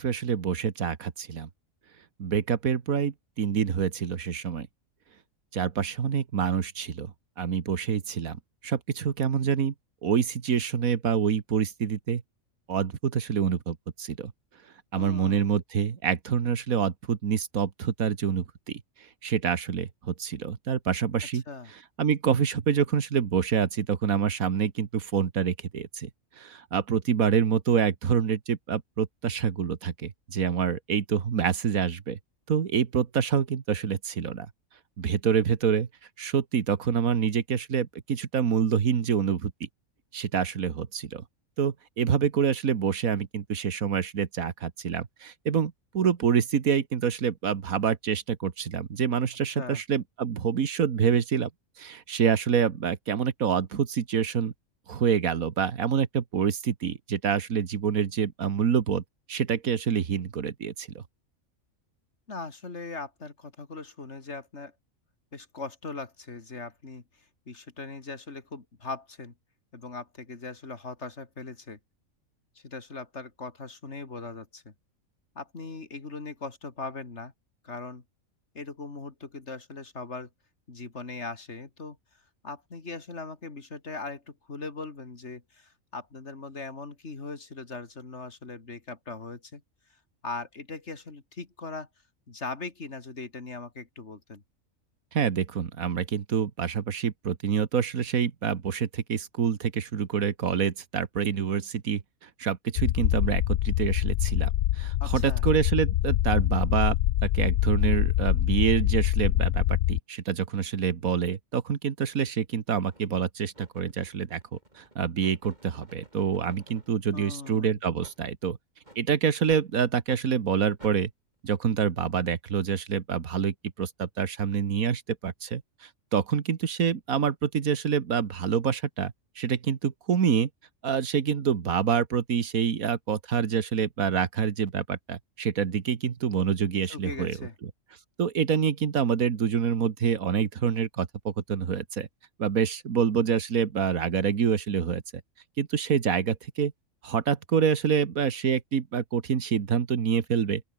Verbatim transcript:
আসলে বসে চা খাচ্ছিলাম। ব্রেকআপের প্রায় তিন দিন হয়েছিল সে সময়। চারপাশে অনেক মানুষ ছিল। আমি বসেই ছিলাম। সবকিছু কেমন জানি ওই সিচুয়েশন এ বা ওই পরিস্থিতিতে অদ্ভুত আসলে অনুভব হচ্ছিল। আমার হুম, মনের মধ্যে এক ধরনের আসলে অদ্ভুত নিস্তব্ধতার যে অনুভূতি, সেটা আসলে হচ্ছিল। তার পাশাপাশি আচ্ছা। আমি কফি শপে যখন আসলে বসে আছি, তখন আমার সামনেই কিন্তু ফোনটা রেখে দিয়েছি। আ প্রতিবারের মতো এক ধরনের যে আ প্রত্যাশাগুলো থাকে যে আমার এই তো মেসেজ আসবে। তো এই প্রত্যাশাও কিন্তু আসলে ছিল না। ভেতরে, ভেতরে সত্যি তখন আমার নিজেকে আসলে কিছুটা মূল্যহীন যে অনুভূতি, সেটা আসলে হচ্ছিল। তো এভাবে করে আসলে বসে আমি কিন্তু সে সময় আসলে চা খাচ্ছিলাম এবং পুরো পরিস্থিতিটাই কিন্তু আসলে আ ভাবার চেষ্টা করছিলাম যে মানুষটার আচ্ছা। সাথে আসলে আ ভবিষ্যৎ ভেবেছিলাম। সে আসলে আ কেমন একটা অদ্ভুত সিচুয়েশন হয়ে গেল বা এমন একটা পরিস্থিতি যেটা আসলে জীবনের যে আ মূল্যবোধ সেটাকে আসলে হীন করে দিয়েছিল। না আসলে আপনার কথাগুলো শুনে যে আপনার বেশ কষ্ট লাগছে যে আপনি বিষয়টা নিয়ে যে আসলে খুব ভাবছেন এবং আপনাকে যে আসলে হতাশায় ফেলেছে সেটা আসলে আপনার কথা শুনেই বোঝা যাচ্ছে। আপনি এগুলো নিয়ে কষ্ট পাবেন না। কারণ এরকম মুহূর্ত কিন্তু আসলে সবার জীবনেই আসে। তো আপনি কি আসলে আমাকে বিষয়টা আরেকটু খুলে বলবেন যে আপনাদের মধ্যে এমন কি হয়েছিল যার জন্য আসলে ব্রেকআপটা হয়েছে? আর এটা কি আসলে ঠিক করা যাবে কিনা যদি এটা নিয়ে আমাকে একটু বলতেন? হ্যাঁ, দেখুন আমরা কিন্তু পাশাপাশি প্রতিনিয়ত আসলে সেই আ বসে থেকে স্কুল থেকে শুরু করে কলেজ, তারপরে ইউনিভার্সিটি সবকিছুই কিন্তু আমরা একত্রিত আসলে ছিলাম। আচ্ছা, হঠাৎ করে আসলে তা তার বাবা তাকে এক ধরনের আ বিয়ের যে আসলে ব্যা ব্যাপারটি সেটা যখন আসলে বলে, তখন কিন্তু আসলে সে কিন্তু আমাকে বলার চেষ্টা করে যে, "আসলে দেখো আ বিয়ে করতে হবে।" তো আমি কিন্তু যদিও হুম, স্টুডেন্ট অবস্থায়, তো এটাকে আসলে আ তাকে আসলে বলার পরে যখন তার বাবা দেখলো যে আসলে আ ভালো একটি প্রস্তাব তার সামনে নিয়ে আসতে পারছে, তখন কিন্তু সে আমার প্রতি যে আসলে আ ভালোবাসাটা সেটা কিন্তু কমিয়ে আ সে কিন্তু বাবার প্রতি সেই আ কথার যে আসলে আ রাখার যে ব্যাপারটা সেটার দিকেই কিন্তু মনোযোগী আসলে ঝুঁকে হয়ে গেছে। উঠল। তো এটা নিয়ে কিন্তু আমাদের দুজনের মধ্যে অনেক ধরনের কথোপকথন হয়েছে বা বেশ বলব যে আসলে আ রাগারাগিও আসলে হয়েছে। কিন্তু সেই জায়গা থেকে হঠাৎ করে আসলে আ সে একটি আ কঠিন সিদ্ধান্ত নিয়ে ফেলবে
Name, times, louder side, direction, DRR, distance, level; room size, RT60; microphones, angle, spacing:
voice 1, 0.0-1.5 2.2-4.7 5.5-7.1 7.4-8.4 8.6-9.7 10.0-12.2 12.7-14.3 14.9-18.5 19.2-21.4 22.0-26.1 26.4-32.2 32.5-34.5 35.0-35.9 36.2-39.5 40.1-41.2 41.6-51.5 51.8-54.5 54.9-59.0 59.3-61.0 95.1-104.5 104.8-107.0 107.2-114.4 114.8-118.6 119.0-121.1 121.4-130.5 130.8-137.4 138.2-142.1 142.4-145.0 145.6-146.7 147.0-150.6, right 7 dB, 85° right, 1.8 m, -27 dB
voice 2, 14.9-15.5 21.5-21.7 49.5-49.8 62.3-64.7 65.3-67.0 67.5-69.3 69.7-71.8 72.6-74.7 75.3-77.3 77.6-78.0 78.5-80.3 80.7-82.0 82.4-89.6 90.2-91.9 92.3-94.4 105.0-105.4 117.1-117.8 136.9-137.5, left 3 dB, 55° left, 2.8 m, -39 dB
sound 1, 102.8-110.0, left 14 dB, 80° left, 1.0 m, -25 dB
sound 2, 112.1-112.2 112.9-113.2 113.5-116.9 117.4-117.6 118.0-118.2 118.8-119.0 119.5-119.7 120.1-120.2 120.8-121.0, right 1 dB, 30° right, 5.8 m, -53 dB
open air
omnidirectional pair, 1.4 m